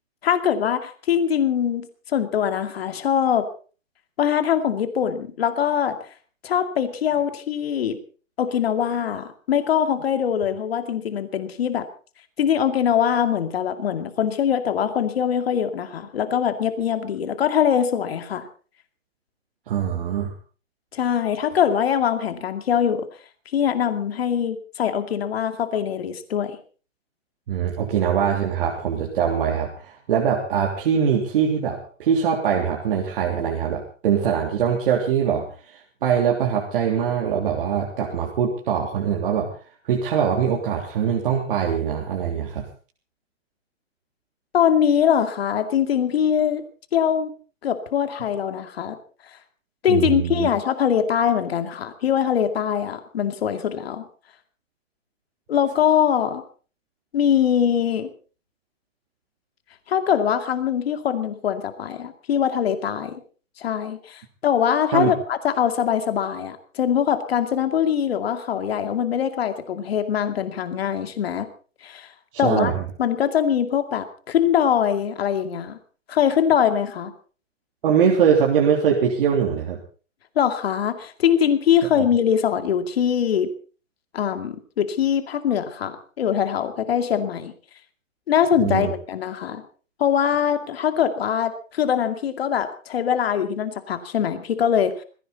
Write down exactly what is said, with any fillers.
ถ้าเกิดว่า ที่จริง ๆ ส่วนตัวนะคะชอบวัฒนธรรมของญี่ปุ่น แล้วก็ชอบไปเที่ยวที่โอกินาวา ไม่ก็ Hokkaido เลย เพราะว่าจริง ๆ มันเป็นที่แบบ จริง ๆ โอกินาวาเหมือนจะแบบ เหมือนคนเที่ยวเยอะ แต่ว่าคนเที่ยวไม่ค่อยเยอะนะคะ แล้วก็แบบเงียบ ๆ ดี แล้วก็ทะเลสวยค่ะ อ๋อ ใช่ ถ้าเกิดว่ายังวางแผนการเที่ยวอยู่ พี่แนะนำให้ใส่โอกินาวาเข้าไปในลิสต์ด้วย อืม โอกินาวาใช่ไหมครับ ผมจดจำไว้ครับ แล้วแบบอ่าพี่มีที่ที่แบบพี่ชอบไปไหมครับในไทยอะไรเงี้ยครับแบบเป็นสถานที่ท่องเที่ยวที่แบบไปแล้วประทับใจมากแล้วแบบว่ากลับมาพูดต่อคนอื่นว่าแบบเฮ้ยถ้าแบบว่ามีโอกาสครั้งหนึ่งต้องไปนะอะไรเงี้ยครับตอนนี้เหรอคะ จริง ๆ พี่เที่ยวเกือบทั่วไทยแล้วนะคะ จอืริง ๆ พี่อะชมอบทะเลใต้เหมือนกันค่ะ พี่ว่าทะเลใต้อะมันสวยสุดแล้ว แล้วก็มี ถ้าเกิดว่าครั้งหนึ่งที่คนหนึ่งควรจะไปอะ พี่ว่าทะเลใต้ ใช่ แต่ว่าถถ้าาเกิดว่าจะเอาสบาย ๆ อะ เช่น พวกแบบกาญจนบุรี หรือว่าเขาใหญ่ เพราะมันไม่ได้ไกลจากกรุงเทพมาก เดินทางง่าย ใช่ไหม แตใช่่ว่าครับมันก็จะมีพวกแบบขึ้นดอย อะไรอย่างเงี้ย เคยขึ้นดอยไหมคะ? อ๋อไม่เคยครับ ยังไม่เคยไปเที่ยวเหนือเลยครับ เหรอคะ? จริง ๆ พี่เคยมี resort อยู่ที่ อ่า อยู่ที่ภาคเหนือค่ะ อยู่แถว ๆ ใกล้ ๆ เชียงใหม่ น่าสนใจเหมือนกันนะคะ เพราะว่าถ้าเกิดว่า คือตอนนั้นพี่ก็แบบใช้เวลาอยู่ที่นั่นสักพัก ใช่ไหม พี่ก็เลย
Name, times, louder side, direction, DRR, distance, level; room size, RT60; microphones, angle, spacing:
voice 1, 0.2-1.9 2.1-3.5 4.2-6.0 6.4-8.0 8.4-11.9 12.4-18.5 20.9-23.1 23.5-26.6 44.5-46.6 46.9-47.3 47.6-49.0 49.8-54.1 55.5-56.4 57.1-58.1 59.9-63.2 63.6-71.5 71.8-72.1 72.4-72.7 73.0-75.8 76.1-77.1 80.4-83.5 84.1-87.5 88.3-89.6 90.0-94.9, left 8 dB, 50° left, 8 dB, 2.4 m, -22 dB
voice 2, 19.7-20.3 27.5-39.5 39.8-42.6 49.9-50.5 64.9-65.1 72.4-72.8 77.8-79.8 82.0-82.1 88.6-88.9, right 7 dB, 40° right, -2 dB, 3.4 m, -22 dB
19.0 x 17.0 x 4.2 m, 0.39 s
hypercardioid pair, 155°, 40 cm